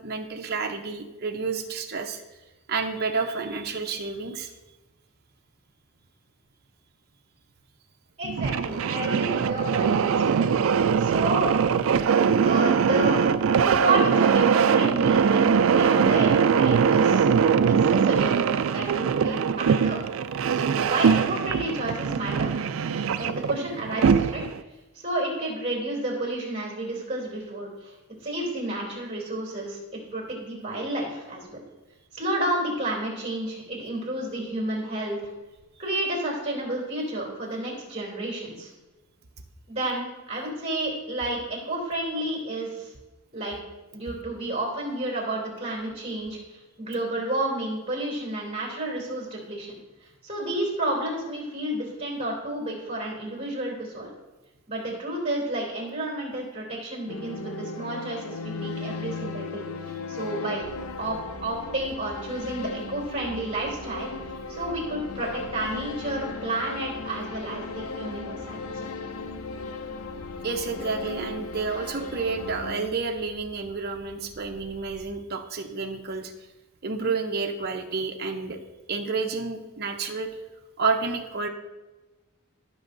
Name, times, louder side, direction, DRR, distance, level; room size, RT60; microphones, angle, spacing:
voice 1, 0.0-2.2 2.7-4.5 70.4-76.3 76.8-78.6 78.9-80.3 80.8-81.5, right 4 dB, 45° right, 2 dB, 0.8 m, -30 dB
voice 2, 8.2-10.5 11.0-11.5 12.4-13.2 13.6-17.3 17.6-18.4 18.7-20.0 20.5-22.6 23.2-24.4 24.9-27.9 28.2-31.6 32.1-35.2 35.8-38.7 39.7-42.9 43.3-43.6 43.9-49.8 50.2-54.1 54.7-60.6 61.0-68.9, right 1 dB, 30° right, -2 dB, 3.0 m, -31 dB
sound 1, 8.2-24.6, right 6 dB, 60° right, 0.3 m, -22 dB
sound 2, 57.1-72.9, left 3 dB, 70° left, 0.5 m, -36 dB
sound 3, 60.6-75.1, equal, 10° right, 2.5 m, -48 dB
16.0 x 6.2 x 2.6 m, 1.1 s
head